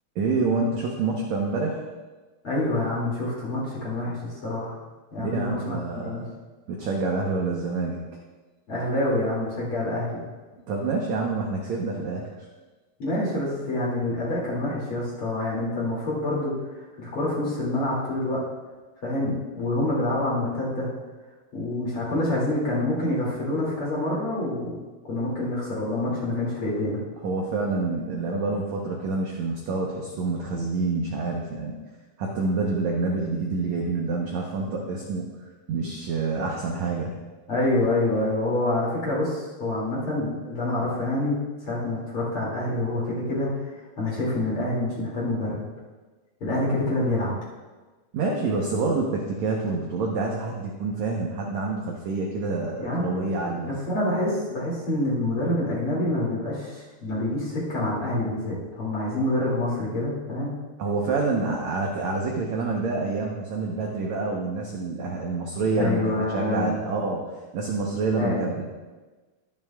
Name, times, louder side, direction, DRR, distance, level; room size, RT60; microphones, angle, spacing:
voice 1, 0.1-1.8 5.1-6.3 6.7-8.1 10.7-12.3 27.2-31.8 32.2-35.3 35.7-37.2 48.1-53.8 60.8-67.2 67.5-68.7, right 3 dB, 75° right, 0 dB, 1.6 m, -27 dB
voice 2, 2.4-4.8 5.1-6.2 8.7-10.2 13.0-16.5 17.0-18.4 19.0-20.9 21.5-24.8 25.1-27.0 37.5-43.5 44.0-45.6 46.4-47.3 52.8-60.5 65.7-66.8 68.1-68.4, left 1 dB, 40° left, -6 dB, 2.8 m, -27 dB
21.5 x 7.3 x 2.3 m, 1.3 s
omnidirectional pair, 4.5 m